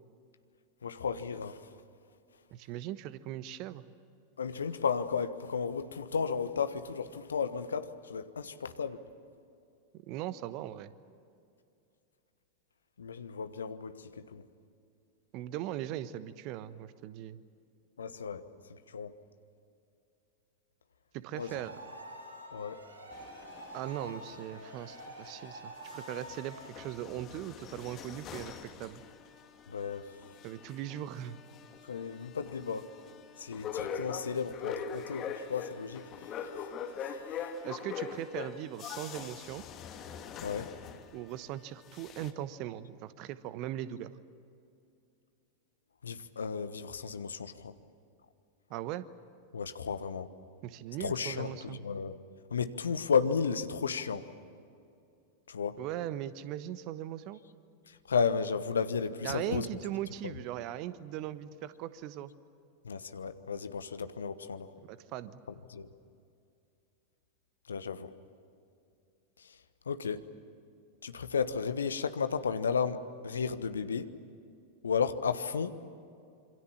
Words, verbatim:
Moi, je crois rire, hein. Mais t'imagines, tu ris comme une chèvre? Ouais, mais tu imagines, tu parles encore avec, comme en gros tout le temps, genre au taf et tout, genre tout le temps, H vingt-quatre, ça va être insupportable. Non, ça va en vrai. Imagine une voix bien robotique et tout. Au bout d'un moment, les gens ils s'habituent, hein, moi je te le dis. Ouais, c'est vrai, ils s'habitueront. Tu préfères. Ouais. Ouais. Ah non, mais c'est enfin, c'est trop facile ça. Tu préfères être célèbre pour quelque chose de honteux ou totalement inconnu pour être respectable? Euh. Avec tous les jours. Euh, même pas de débat. C'est exactement célèbre pour être honteux, ouais, c'est logique. Est-ce que tu préfères vivre sans émotion? Ouais. Ou ressentir tout intensément, genre très fort, même les douleurs? Vivre, euh, vivre sans émotion, je crois. Ah ouais? Ouais, je crois vraiment. Mais c'est nul sans chiant, émotion. Mais tout fois mille, c'est trop chiant. Tu vois? Ouais, mais t'imagines sans émotion? Après, mais j'avoue, la vie, elle est plus... Y'a rien qui te motive, genre y'a rien qui te donne envie de faire quoi que ce soit. Ah, c'est vrai. Vas-y, bon, je choisis la première option alors. Va te fade. J'avoue. Ok. Tu préfères être réveillé chaque matin par une alarme rire de bébé, ou alors à fond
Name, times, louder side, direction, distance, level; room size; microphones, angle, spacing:
voice 1, 0.8-1.6 4.4-9.0 13.0-14.0 14.3-14.4 18.0-18.4 18.7-19.1 21.4-21.5 22.5-22.8 29.7-30.1 31.9-32.9 33.4-36.1 37.3-37.5 40.4-40.7 46.0-47.7 49.5-50.3 51.0-52.1 52.5-54.2 55.5-55.8 58.1-59.7 62.8-64.7 65.7-65.9 67.7-68.1 69.9-70.2 71.0-74.1 74.8-75.7, left 6 dB, 70° left, 1.3 m, -33 dB
voice 2, 2.5-3.8 9.9-10.9 15.3-17.4 21.1-21.8 23.7-29.0 30.4-31.4 37.6-39.6 41.1-44.1 48.7-49.1 50.6-51.8 55.8-57.4 59.2-62.3 64.8-65.4, right 12 dB, 40° right, 1.1 m, -39 dB
sound 1, 21.3-26.7, equal, 70° right, 6.2 m, -47 dB
sound 2, 23.1-25.5 25.8-41.5 41.8-42.3, left 7 dB, 30° left, 2.1 m, -43 dB
27.0 x 26.0 x 7.2 m
figure-of-eight pair, 90°, 0 cm